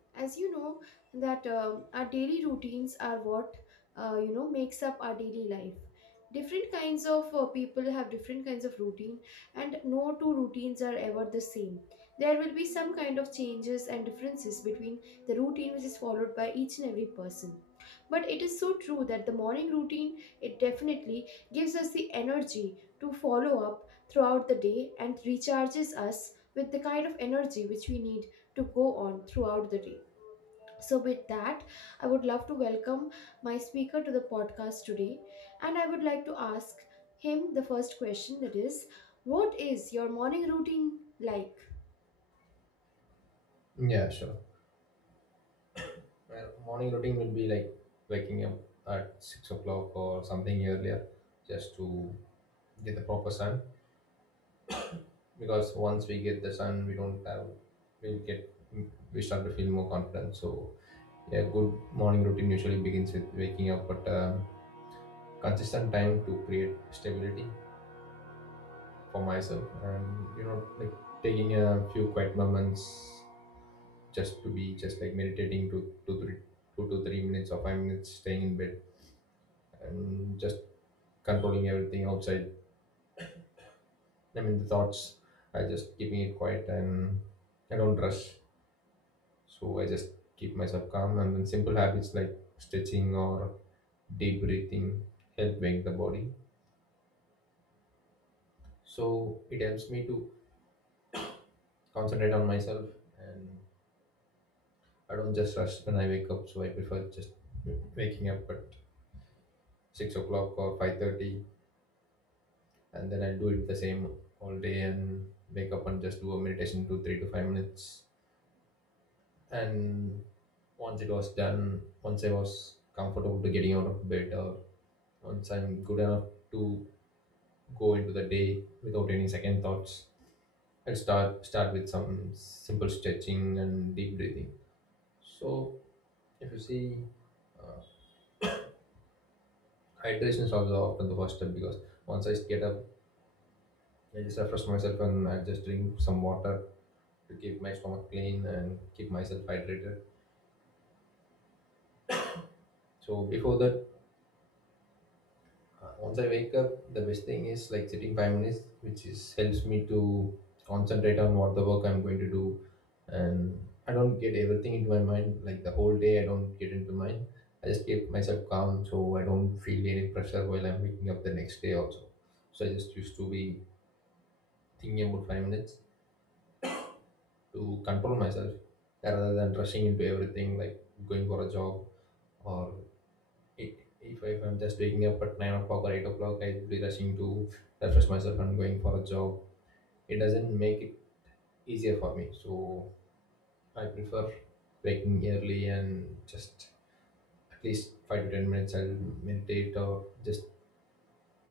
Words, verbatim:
As you know that um, our daily routines are what uh, you know makes up our daily life. Different kinds of uh, people have different kinds of routine, and no two routines are ever the same. There will be some kind of changes and differences between the routine which is followed by each and every person. But it is so true that the morning routine, it definitely gives us the energy to follow up throughout the day and recharges us with the kind of energy which we need to go on throughout the day. So, with that, I would love to welcome my speaker to the podcast today, and I would like to ask him the first question, that is, what is your morning routine like? Yeah, sure. Well, morning routine will be like waking up at six o'clock or something earlier, just to get the proper sun. Because once we get the sun, we don't have we get we start to feel more confident. So, yeah, good morning routine usually begins with waking up at a consistent time to create stability for myself, and you know, like taking a few quiet moments just to be just like meditating to two three two to three minutes or five minutes staying in bed and just controlling everything outside. I mean the thoughts, I just keeping it quiet and I don't rush. So I just keep myself calm, and then simple habits like stretching or deep breathing help wake the body. So it helps me to concentrate on myself, and I don't just rush when I wake up. So I prefer just waking up at six o'clock or five thirty, and then I'll do it the same all day and wake up and just do a meditation to three to five minutes. And once it was done, once I was comfortable to getting out of bed, or once I'm good enough to go into the day without any second thoughts, I'll start start with some simple stretching and deep breathing. So if you see, uh, hydration is also often the first step, because once I get up, I just refresh myself and I just drink some water to keep my stomach clean and keep myself hydrated. So before that, uh, once I wake up, the best thing is like sitting five minutes, which is helps me to concentrate on what the work I'm going to do, and I don't get everything into my mind. Like the whole day, I don't get into mind. I just keep myself calm, so I don't feel any pressure while I'm waking up the next day also. So I just used to be thinking about five minutes to control myself rather than rushing into everything like going for a job, or i- if, I, if I'm just waking up at nine o'clock or eight o'clock, I'll be rushing to refresh myself and going for a job. It doesn't make it easier for me. So I prefer waking early and just at least five to ten minutes I'll meditate or just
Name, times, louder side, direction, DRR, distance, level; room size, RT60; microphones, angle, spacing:
voice 1, 0.1-3.4 4.0-5.7 6.3-11.8 12.2-22.7 23.0-26.3 26.6-28.2 28.6-40.9 41.2-41.4, left 5 dB, 70° left, 6 dB, 0.5 m, -33 dB
voice 2, 43.7-44.3 45.7-46.0 46.3-47.6 48.1-48.6 48.9-51.0 51.4-52.1 52.8-53.6 54.7-55.0 55.4-57.5 58.0-58.4 58.7-58.8 59.1-61.0 61.3-64.4 64.9-65.0 65.4-67.5 69.1-70.9 71.2-73.2 74.1-76.4 76.8-78.7 79.0-79.1 79.8-80.5 81.2-82.4 83.2-83.7 84.3-85.1 85.5-87.2 87.7-88.3 89.5-90.0 90.4-92.3 92.7-93.5 94.1-95.0 95.4-96.3 98.9-100.2 101.1-101.4 101.9-102.9 103.2-103.6 105.1-107.2 107.5-108.6 109.9-111.4 112.9-114.1 114.4-118.0 119.5-120.2 120.8-124.5 125.2-126.2 126.5-126.8 127.7-130.0 130.9-134.5 135.2-135.7 136.4-137.0 137.5-137.9 138.4-138.7 140.0-141.7 142.1-142.8 144.1-146.6 147.3-149.9 152.1-152.5 153.1-153.8 155.8-160.3 160.7-162.5 163.1-167.2 167.6-172.0 172.5-173.6 174.8-175.6 176.6-177.0 177.5-178.5 179.0-180.7 181.0-181.8 182.4-182.8 183.6-183.7 184.0-189.3 190.1-190.9 191.7-192.8 193.7-194.4 194.8-196.7 197.6-200.4, left 1 dB, 5° right, -4 dB, 1.1 m, -32 dB
sound 1, 60.9-76.2, equal, 70° right, 1.3 m, -51 dB
3.1 x 2.6 x 2.2 m, 0.43 s
figure-of-eight pair, 90°, 32 cm